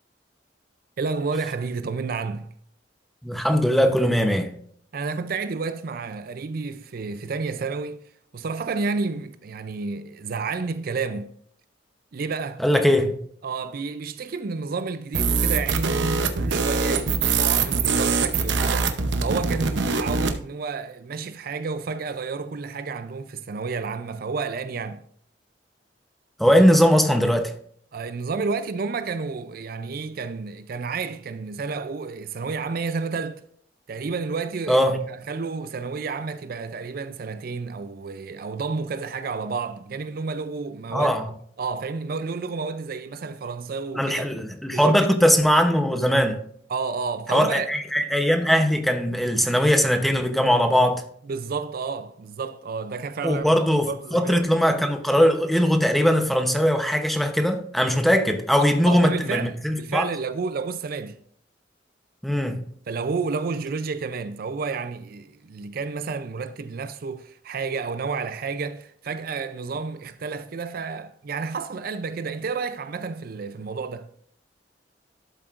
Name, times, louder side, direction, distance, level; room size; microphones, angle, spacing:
voice 1, 1.0-2.5 4.9-8.0 8.3-11.3 12.1-12.6 13.4-25.0 27.9-33.4 33.9-34.8 35.1-41.1 41.6-44.3 44.7-44.9 46.7-47.7 51.3-53.6 53.8-54.4 58.9-61.2 62.9-74.1, right 4 dB, 55° right, 0.4 m, -30 dB
voice 2, 3.2-4.5 12.6-13.1 26.4-27.5 34.7-35.0 40.9-41.3 44.0-46.4 47.3-51.0 53.2-60.1 62.2-62.6, equal, ahead, 0.8 m, -20 dB
sound 1, 15.1-20.4, right 5 dB, 75° right, 0.8 m, -23 dB
12.0 x 7.5 x 2.5 m
head